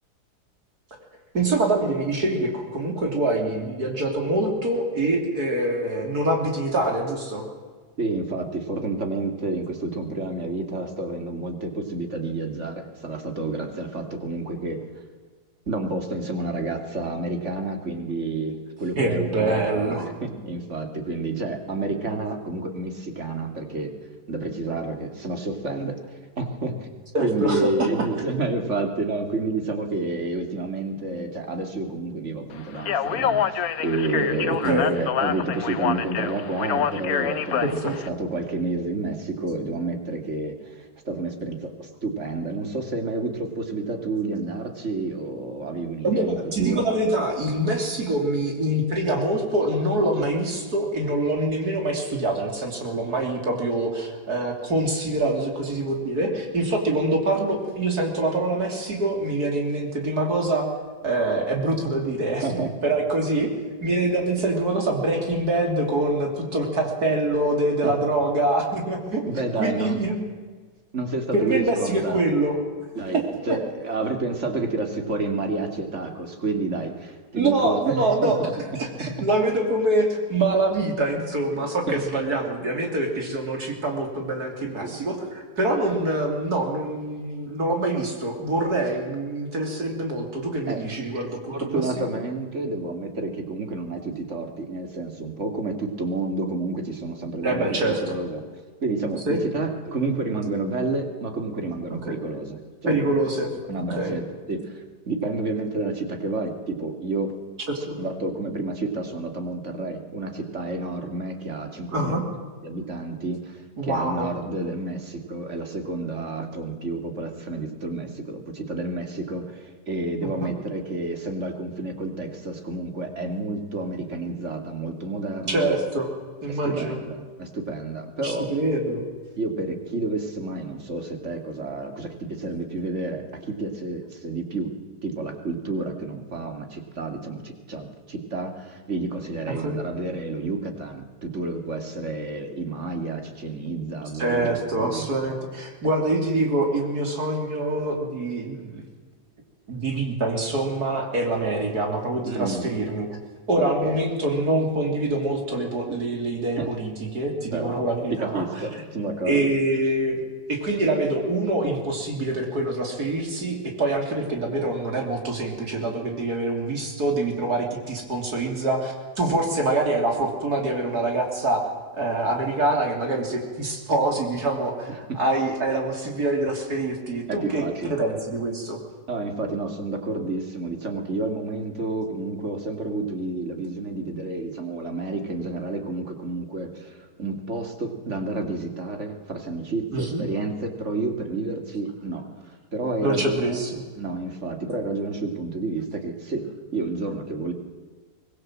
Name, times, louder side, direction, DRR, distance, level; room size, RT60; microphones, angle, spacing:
voice 1, 1.3-7.4 19.0-20.1 27.1-27.9 34.6-34.9 37.8-38.0 46.0-60.7 61.0-63.5 63.8-70.2 71.3-72.5 73.1-73.2 73.5-73.6 77.4-92.1 97.4-98.2 99.3-99.4 101.9-102.2 102.9-103.5 104.0-104.2 107.9-108.0 111.9-112.2 113.8-114.3 120.4-120.5 125.5-126.1 126.4-127.0 128.2-129.1 139.5-139.8 144.2-148.8 149.7-153.2 153.5-158.5 158.7-158.8 159.2-160.2 160.5-171.7 172.0-178.8 189.9-190.2 193.0-193.8, right 2 dB, 65° right, 2 dB, 3.8 m, -25 dB
voice 2, 8.0-14.8 15.7-23.9 24.3-26.9 27.2-37.8 38.1-46.8 62.4-62.7 67.8-68.0 69.3-70.0 70.9-72.2 72.9-79.3 81.5-82.0 84.8-84.9 90.7-90.8 91.1-98.4 98.8-102.6 102.8-103.2 103.7-107.3 108.0-112.2 112.6-125.7 126.5-128.5 129.4-134.7 135.0-145.4 152.2-152.7 153.6-154.0 156.6-156.7 157.5-157.7 158.1-159.5 175.1-175.2 177.3-177.9 179.1-193.6 194.0-196.5 196.7-197.5, right 3 dB, 45° right, 5 dB, 2.8 m, -30 dB
Speech, 32.7-38.1, left 8 dB, 65° left, 1.3 m, -26 dB
24.0 x 20.5 x 7.6 m, 1.5 s
omnidirectional pair, 1.7 m